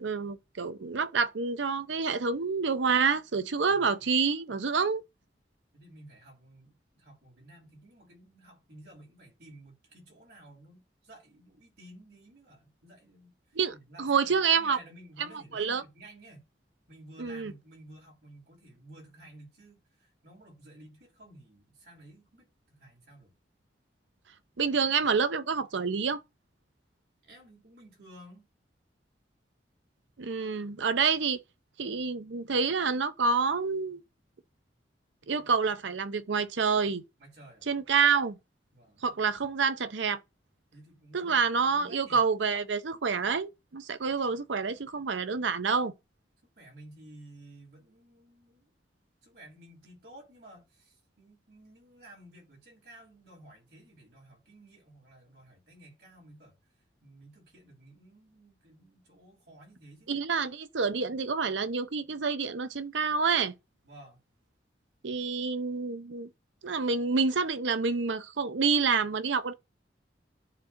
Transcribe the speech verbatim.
ờ, kiểu, lắp đặt cho cái hệ thống điều hòa, sửa chữa, bảo trì, bảo dưỡng. Thế thì mình phải học học ở Việt Nam thì nhưng mà cái học thì bây giờ mình cũng phải tìm một cái chỗ nào nó dạy nó uy tín tí mới cả dạy Nhưng làm hồi sao trước em cái học này là mình em vấn đề học ở lên lớp được nhanh ấy. Mình vừa ừm, làm mình vừa học mình có thể vừa thực hành được chứ nó mà độc dạy lý thuyết không thì sang đấy không biết thực hành sao được. bình thường em ở lớp em có học giỏi lý không? Em thì cũng bình thường. Ừm, ở đây thì chị thấy là nó có yêu cầu là phải làm việc ngoài trời, Mà trời à? trên cao, Vâng. hoặc là không gian chật hẹp. Thế thì cũng Tức không là không nó dễ yêu nhỉ. cầu về về sức khỏe đấy, nó sẽ có yêu cầu về sức khỏe đấy chứ không phải là đơn giản đâu. Sức khỏe mình thì vẫn sức khỏe mình thì tốt nhưng mà những làm việc ở trên cao đòi hỏi thế thì phải đòi hỏi kinh nghiệm hoặc là đòi hỏi tay nghề cao mới cả mới thực hiện được những cái chỗ khó như thế chứ. Ý là đi sửa điện thì có phải là nhiều khi cái dây điện nó trên cao ấy, Vâng. thì tức là mình mình xác định là mình mà không đi làm mà đi học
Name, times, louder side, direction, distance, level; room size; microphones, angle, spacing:
voice 1, 0.0-5.0 13.5-14.8 15.2-15.8 17.2-17.5 24.6-26.2 30.2-31.4 31.8-34.0 35.3-37.0 37.7-38.4 39.0-40.2 41.1-45.9 60.1-63.5 65.0-66.3 66.6-69.5, right 5 dB, 85° right, 0.7 m, -28 dB
voice 2, 5.7-16.5 16.9-23.3 27.2-28.5 37.2-37.7 38.7-39.0 40.7-42.2 46.6-48.7 49.2-56.6 57.0-60.1 63.8-64.2, right 1 dB, 60° right, 3.7 m, -53 dB
11.0 x 3.8 x 4.4 m
head